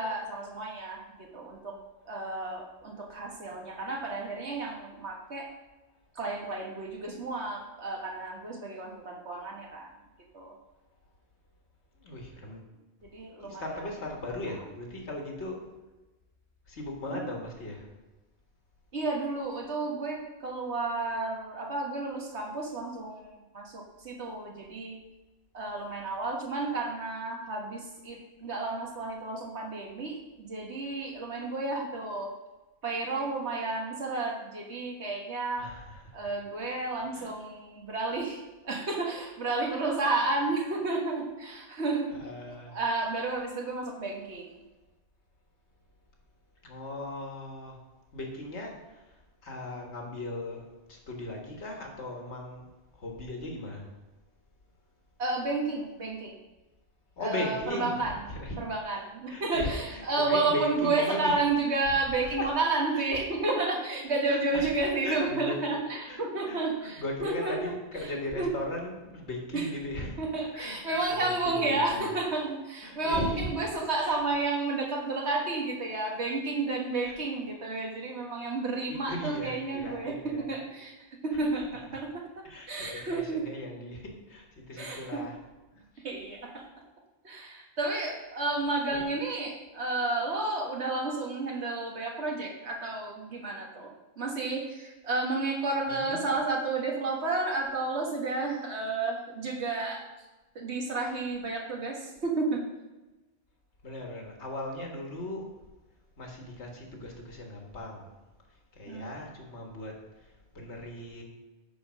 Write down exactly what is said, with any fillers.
sama semuanya gitu untuk uh, untuk hasilnya, karena pada akhirnya yang make klien-klien gue juga semua uh, karena gue sebagai konsultan keuangan ya kan gitu. Wih keren. Jadi startupnya startup baru ya, berarti kalau gitu sibuk banget dong pasti ya. Iya dulu itu gue keluar apa gue lulus kampus langsung masuk situ, jadi Uh, lumayan awal, cuman karena habis it nggak lama setelah itu langsung pandemi, jadi lumayan goyah tuh, payroll lumayan seret, jadi kayaknya uh, gue langsung beralih beralih perusahaan. uh, baru habis itu gue masuk banking. Oh, bankingnya uh, ngambil studi lagi kah atau emang hobi aja gimana? Uh, banking, banking, Oh uh, banking, perbankan, kirain, perbankan. uh, kirain Walaupun gue banking ini. sekarang juga banking makanan sih, gak jauh-jauh juga sih sebenarnya. Gua kira kan tadi kerja di restoran banking gitu ya. Memang nyambung ya. Memang mungkin gue suka sama yang mendekat-mendekati gitu ya, banking dan baking gitu ya. Jadi memang yang Itu berima tuh dia kayaknya gue. kirain ya. Kirain passionnya yang di situ-situ lah. Iya. Tapi eh, magang ini eh, lo udah langsung handle banyak project atau gimana tuh? Masih eh, mengekor ke Hmm. salah satu developer atau lo sudah eh, juga diserahi banyak tugas? Bener, awalnya dulu masih dikasih tugas-tugas yang gampang. Kayak Hmm. cuma buat benerin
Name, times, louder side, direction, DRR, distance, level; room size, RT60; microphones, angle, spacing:
voice 1, 0.0-1.8 2.1-5.5 6.2-9.9 10.3-10.5 13.0-13.8 17.1-17.2 18.9-25.0 25.5-32.3 32.8-35.7 36.1-42.2 42.7-44.6 55.2-56.4 57.2-58.1 58.6-67.6 68.0-68.5 69.5-69.7 70.2-83.5 84.8-85.2 86.0-86.7 87.2-100.0 100.6-102.6 108.9-109.2, right 3 dB, 80° right, 0 dB, 1.8 m, -31 dB
voice 2, 11.9-12.7 13.4-15.7 16.7-17.9 35.6-36.2 37.1-37.3 40.2-40.3 42.1-42.8 46.6-47.8 48.1-53.9 57.2-58.6 58.9-59.0 59.3-61.4 62.4-62.5 62.9-63.1 64.3-64.7 65.0-65.7 66.1-70.2 70.5-70.8 71.1-72.1 72.8-73.7 74.0-74.2 77.0-77.2 78.9-80.4 81.3-81.4 82.4-85.4 85.7-86.1 88.9-89.1 95.9-96.3 103.8-105.6 106.2-108.1 108.5-111.2, left 1 dB, 85° left, 0 dB, 1.9 m, -38 dB
10.0 x 4.2 x 6.2 m, 1.1 s
omnidirectional pair, 1.1 m